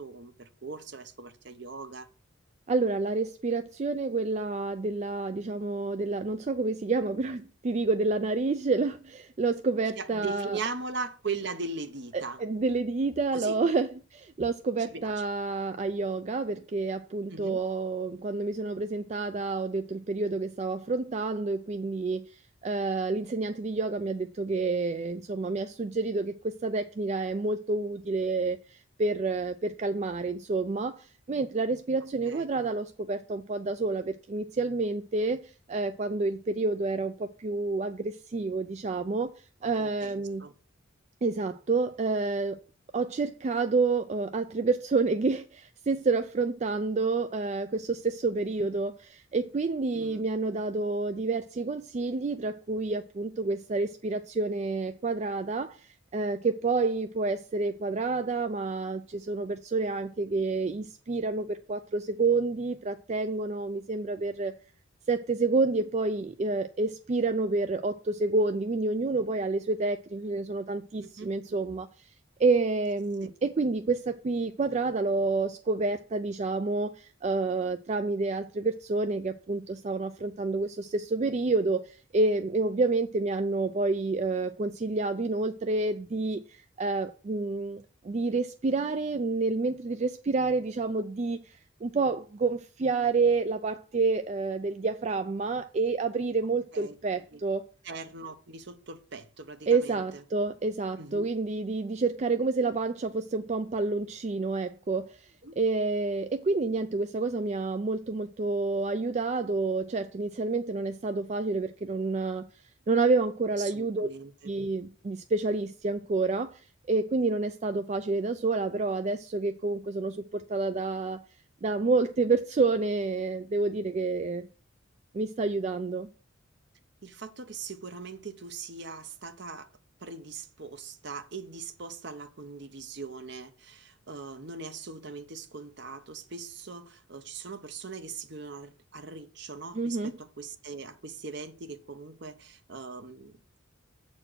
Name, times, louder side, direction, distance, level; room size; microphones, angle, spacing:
voice 1, 0.0-2.1 10.0-12.4 13.3-13.6 14.9-15.1 17.3-17.6 32.3-32.5 39.7-40.5 49.9-50.3 71.0-71.3 73.2-73.3 96.7-97.0 97.3-97.4 97.8-100.2 101.0-101.3 105.4-105.5 113.6-114.5 127.0-129.7 130.0-143.4, right 4 dB, 55° right, 0.9 m, -40 dB
voice 2, 2.7-10.6 12.4-40.4 41.2-42.6 42.9-64.5 65.1-72.1 72.4-97.6 99.7-105.3 105.6-112.4 112.9-114.1 114.5-121.2 121.6-124.5 125.1-126.1 139.7-140.1, right 3 dB, 35° right, 0.3 m, -29 dB
7.7 x 4.4 x 6.2 m
head